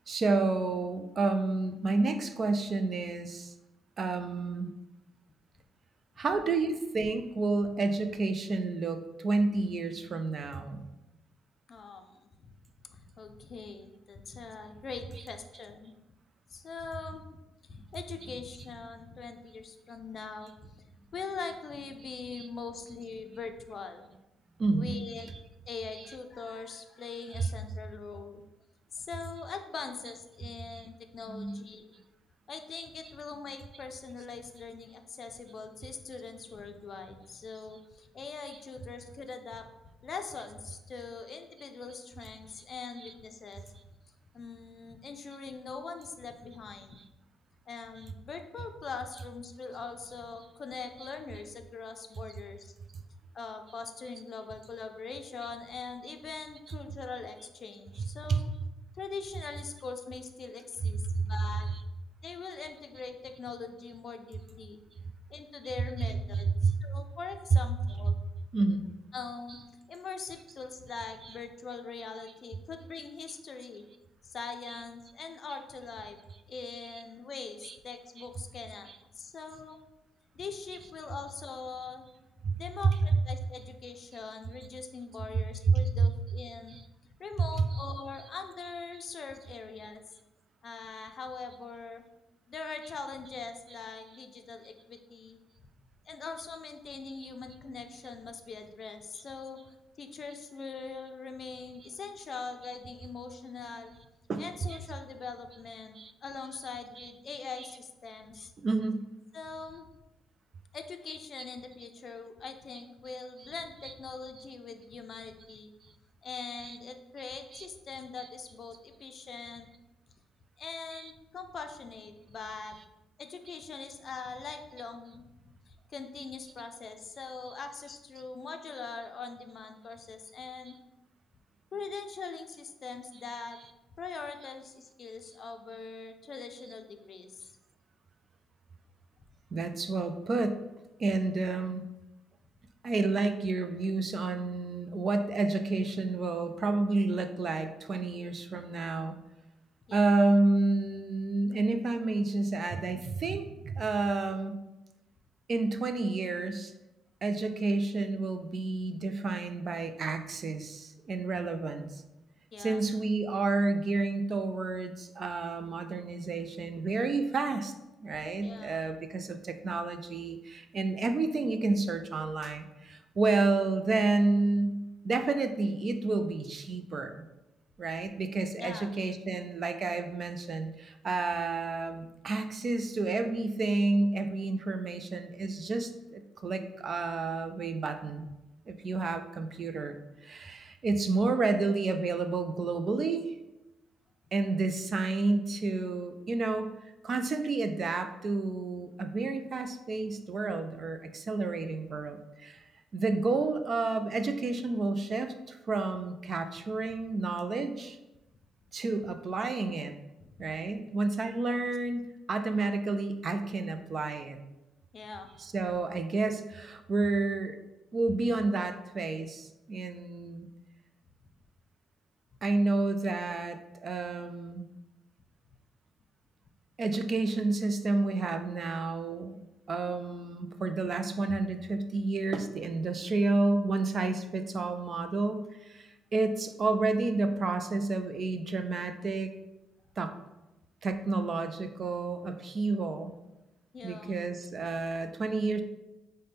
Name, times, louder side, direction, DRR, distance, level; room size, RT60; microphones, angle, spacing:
voice 1, 0.1-3.5 4.0-4.7 6.2-10.8 22.3-22.5 24.6-25.0 26.0-26.1 30.7-30.8 31.3-31.6 43.0-43.1 58.3-58.4 61.1-61.3 66.3-66.7 67.5-67.6 68.5-68.8 76.9-77.0 77.6-77.7 78.9-79.0 82.4-82.6 85.7-85.8 86.7-86.8 104.3-104.4 104.7-104.8 106.0-106.1 107.0-107.1 107.6-107.7 108.6-109.0 116.6-116.8 117.5-117.7 118.2-118.3 120.9-121.1 139.5-140.6 141.0-141.8 142.8-149.2 149.9-154.5 155.5-156.7 157.2-162.0 162.6-167.7 168.0-174.8 175.0-177.3 177.8-188.3 188.7-193.3 194.3-196.7 197.0-202.6 202.9-208.0 208.7-209.9 210.4-212.0 212.3-214.4 215.4-217.6 217.9-220.5 222.4-224.7 226.8-229.4 229.7-239.3 240.0-240.1 240.8-243.1 243.8-245.6, right 3 dB, 45° right, 8 dB, 0.4 m, -30 dB
voice 2, 11.7-12.5 12.9-15.9 16.5-17.2 17.6-20.8 21.1-24.1 24.8-25.3 25.7-28.4 28.9-31.9 32.5-39.7 40.0-43.6 44.3-47.0 47.7-52.7 53.3-58.5 58.9-61.7 62.2-64.8 65.3-68.2 69.1-73.8 74.2-76.2 76.5-78.9 79.1-79.8 80.3-82.1 82.6-86.8 87.2-90.0 90.6-92.0 92.5-95.4 96.1-99.6 100.0-104.0 104.4-106.0 106.2-108.5 109.3-109.9 110.7-115.7 116.2-119.7 120.6-122.8 123.2-130.8 131.7-133.6 134.0-137.4 149.9-150.2 162.5-162.8 168.4-168.8 178.6-178.9 210.2-210.5 211.5-211.6 214.9-215.3 243.7-244.2, left 4 dB, 50° left, 7 dB, 0.4 m, -42 dB
5.5 x 2.1 x 3.3 m, 0.98 s
cardioid pair, 90°, 0 cm